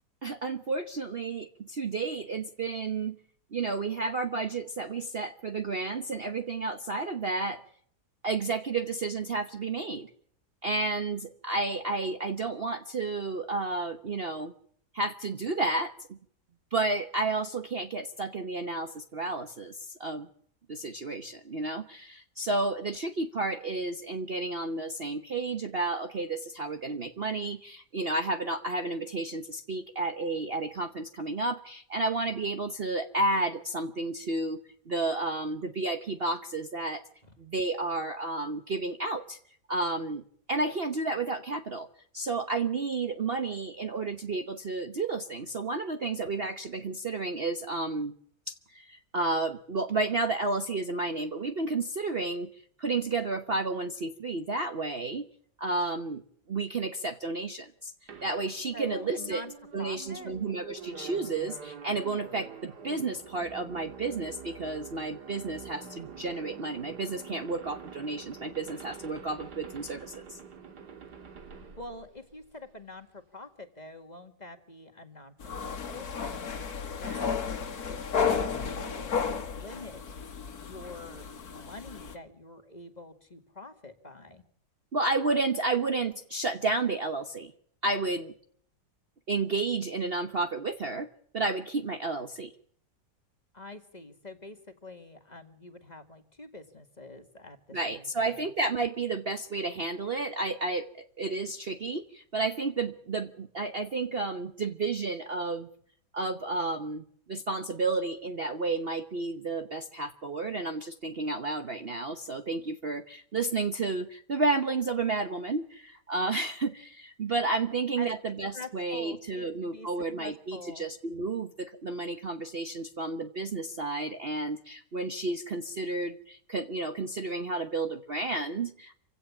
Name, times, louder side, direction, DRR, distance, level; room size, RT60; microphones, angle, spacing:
voice 1, 0.2-3.2 3.5-7.6 8.2-10.1 10.6-14.5 14.9-16.2 16.7-20.3 20.7-34.6 34.9-37.0 37.4-39.4 39.7-40.2 40.5-41.9 42.1-48.1 48.5-52.5 52.8-55.2 55.6-56.2 56.5-57.9 58.2-59.4 59.7-70.4 84.9-87.5 87.8-88.3 89.3-91.1 91.3-92.5 97.7-105.7 106.1-128.9, right 3 dB, 40° right, 8 dB, 1.1 m, -31 dB
sound 1, 58.1-72.8, right 6 dB, 70° right, 2.7 m, -46 dB
voice 2, 58.7-59.5 59.8-60.3 71.8-76.7 77.0-79.2 79.5-80.0 80.3-84.4 93.5-98.5 118.0-119.9 120.2-120.9, left 1 dB, 25° left, 7 dB, 2.1 m, -46 dB
sound 2, 75.4-82.1, left 6 dB, 65° left, 2.1 m, -33 dB
27.0 x 16.5 x 7.2 m, 0.65 s
omnidirectional pair, 1.8 m